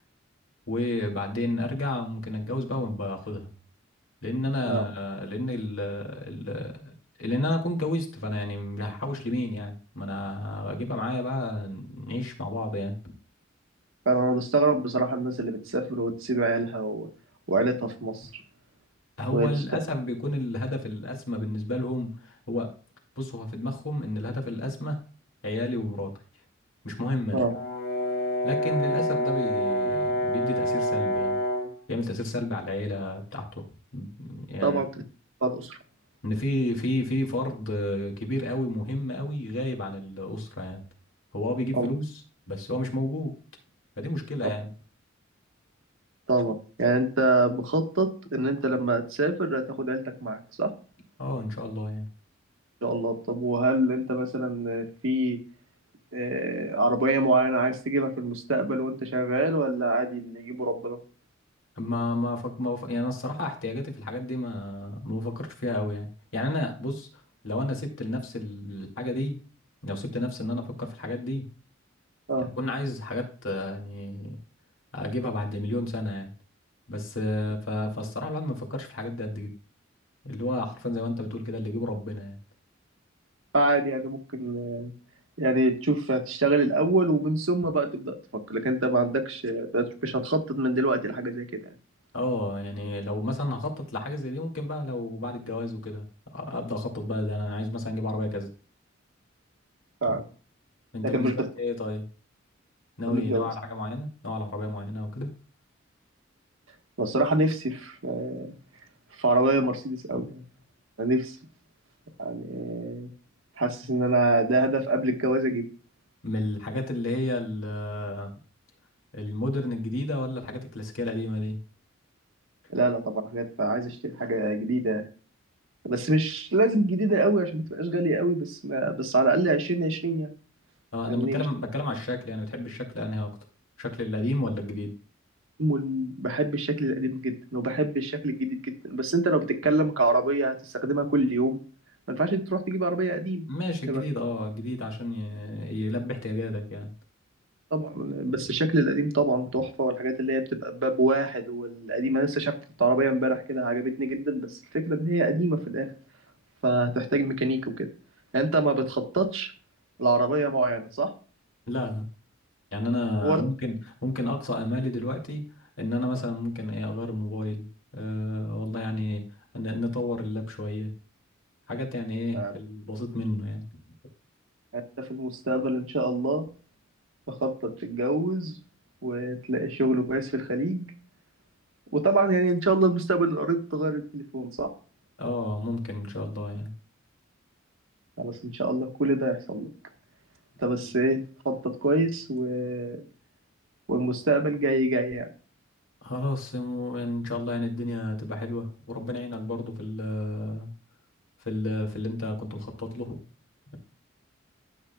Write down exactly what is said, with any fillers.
وبعدين ارجع ممكن اتجوز بقى وباخدها. لان اه. انا لان ال ال لان انا اكون اتجوزت، فانا يعني مش هحوش لمين يعني، ما انا اجيبها معايا بقى نعيش مع بعض يعني. انا بستغرب بصراحة الناس اللي بتسافر وتسيب عيالها و... وعيلتها في مصر وهي هو لسه. للاسف بيكون الهدف الاسمى بالنسبه لهم. هو بص، هو في دماغهم ان الهدف الاسمى عيالي ومراتي، مش مهم انا. اه. لكن للاسف ده بي... بيدي تاثير سلبي يعني، بيعمل تاثير سلبي على العيله بتاعته طبعا يعني. بتبقى أسرة. ان في في في فرد كبير قوي مهم قوي غايب عن الاسره يعني. هو بيجيب طبعا. فلوس بس هو مش موجود، فدي مشكله يعني. طبعا يعني انت مخطط ان انت لما تسافر هتاخد عيلتك معاك، صح؟ ان اه ان شاء الله يعني. شاء الله. طب وهل انت مثلا في آه، عربية معينة عايز تجيبها في المستقبل وانت شغال، ولا عادي اللي يجيبه ربنا؟ ما ما فك ما فك يعني أنا الصراحه احتياجاتي في الحاجات دي ما ما بفكرش فيها قوي يعني. يعني انا بص، لو انا سبت لنفس الحاجه دي، لو سبت نفسي ان انا افكر في الحاجات دي، اه. كنت عايز حاجات يعني اجيبها بعد مليون سنه يعني. بس ف- فالصراحه الواحد ما بيفكرش في الحاجات دي قد كده، اللي هو حرفيا زي ما انت بتقول كده، اللي يجيبه ربنا يعني. عادي يعني ممكن آه، يعني تشوف هتشتغل الأول ومن ثم بقى تبدأ تفكر، لكن انت ما عندكش، مش هتخطط من دلوقتي لحاجة زي كده يعني. اه يعني لو مثلا هخطط لحاجه زي دي، ممكن بقى لو بعد الجواز وكده ابدا اخطط بقى، ده انا عايز مثلا اجيب عربيه كذا. فعلا. انت لكن مش بالنسبه لك بت... ايه طيب؟ ناوي ناوي على متجوز. حاجه معينه، ناوي على عربيه معينه او كده؟ بصراحة نفسي في آه، في عربية مرسيدس أوي. أنا نفسي يعني، حاسس إن أنا ده هدف قبل الجواز أجيبه. من الحاجات اللي هي ال- المودرن الجديده، ولا الحاجات الكلاسيكيه القديمه دي؟ لا لا طبعا، حاجات عايز أشتري حاجة جديدة، بس مش لازم جديدة قوي عشان ما تبقاش غالية قوي، بس ما بس على الأقل عشرين عشرين يعني. اه انا فاهمني؟ بتكلم بتكلم على الشكل، يعني بتحب الشكل انهي اكتر، الشكل القديم ولا الجديد؟ وال- بحب الشكل القديم جدا وبحب الشكل الجديد جدا، بس انت لو بتتكلم كعربية هتستخدمها كل يوم، ما ينفعش انت تروح تجيب عربية قديم. ماشي تمام. الجديد، اه الجديد عشان ي- يلبي احتياجاتك يعني. طبعا، بس الشكل القديم طبعا تحفة، والحاجات اللي هي بتبقى باب واحد والقديمة، لسه شفت عربية امبارح كده عجبتني جدا، بس الفكرة ان هي قديمة في الآخر، فتحتاج ميكانيك وكده. يعني انت ما بتخططش لعربية معينة، صح؟ لا لا، يعني انا ولا. ممكن ممكن اقصى امالي دلوقتي ان انا مثلا ممكن ايه اغير الموبايل، أه والله يعني، ن- نطور اللاب شويه، حاجات يعني ايه في البسيط منه يعني. انت في المستقبل ان شاء الله تخطط تتجوز وتلاقي شغل كويس في الخليج، وطبعا يعني ان شاء الله المستقبل القريب تغير التليفون، صح؟ اه ممكن ان شاء الله يعني. خلاص ان شاء الله كل ده يحصل لك. انت بس ايه، تخطط كويس و... والمستقبل جاي جاي يعني. خلاص م- ان شاء الله يعني الدنيا تبقى حلوه، وربنا يعينك برضو في ال في ال في اللي انت كنت مخطط له.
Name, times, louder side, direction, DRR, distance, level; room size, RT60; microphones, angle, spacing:
voice 1, 0.7-3.5 4.2-6.9 7.2-12.9 19.2-22.7 23.2-25.0 25.4-26.1 26.8-27.4 28.4-31.4 31.9-33.6 33.9-34.8 36.2-40.8 41.3-42.1 42.5-43.3 44.0-44.7 51.2-52.1 61.8-67.1 67.4-69.4 69.8-71.5 72.4-74.4 74.9-76.3 76.9-79.5 80.2-82.4 92.1-96.0 96.3-98.5 100.0-100.2 100.9-101.3 101.6-102.0 103.0-105.3 116.2-118.3 119.1-121.6 130.9-133.3 133.8-134.9 143.5-146.9 161.7-162.0 162.7-163.7 164.0-167.7 167.9-169.2 169.5-170.9 171.7-173.6 185.2-186.7 196.0-200.7 201.4-203.2, left 1 dB, 90° left, 2 dB, 2.5 m, -31 dB
voice 2, 14.0-17.1 17.5-18.3 19.3-19.5 27.3-27.5 34.6-34.9 35.4-35.8 41.7-41.9 46.3-50.7 52.8-55.4 56.1-61.0 72.3-72.5 83.5-84.9 85.4-88.2 88.5-91.5 100.0-100.2 101.0-101.5 103.1-103.5 107.0-108.6 109.2-110.3 111.0-111.3 112.2-113.1 113.6-115.7 122.7-125.0 125.8-130.3 131.1-131.4 135.6-141.6 142.1-143.5 143.9-144.0 147.7-155.9 156.6-157.9 158.3-159.5 160.0-161.1 163.2-163.4 172.3-172.5 174.7-176.5 177.3-178.6 179.0-180.9 181.9-184.7 188.2-189.7 190.6-193.0 193.9-195.3, right 2 dB, 85° right, 6 dB, 1.4 m, -26 dB
Brass instrument, 27.5-31.7, left 1 dB, 55° left, 1.3 m, -27 dB
11.5 x 6.6 x 2.3 m, 0.37 s
head